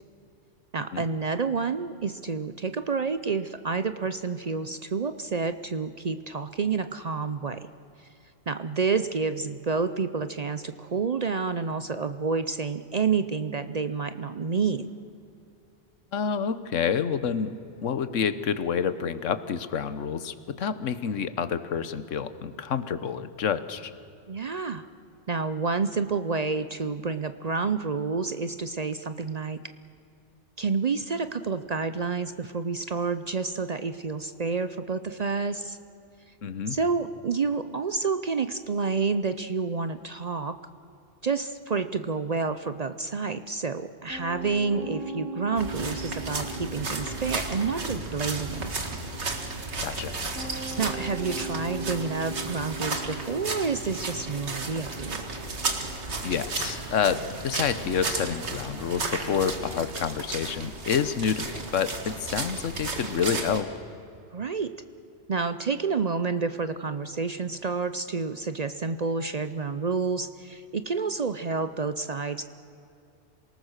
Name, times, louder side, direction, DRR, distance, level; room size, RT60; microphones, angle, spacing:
voice 1, 0.7-7.6 8.5-14.9 24.3-24.8 25.3-29.6 30.6-35.8 36.7-40.6 41.2-49.0 50.8-55.2 64.3-64.7 65.3-72.4, right 4 dB, 45° right, 10 dB, 0.6 m, -29 dB
voice 2, 16.1-17.5 17.8-23.9 36.4-36.8 49.8-50.1 56.2-63.7, left 7 dB, 90° left, 13 dB, 1.3 m, -28 dB
Piano, 44.1-61.2, right 3 dB, 15° right, 5.3 m, -41 dB
sound 1, 45.6-63.6, right 3 dB, 65° right, 2.1 m, -34 dB
27.0 x 18.5 x 6.5 m, 2.7 s
omnidirectional pair, 1.2 m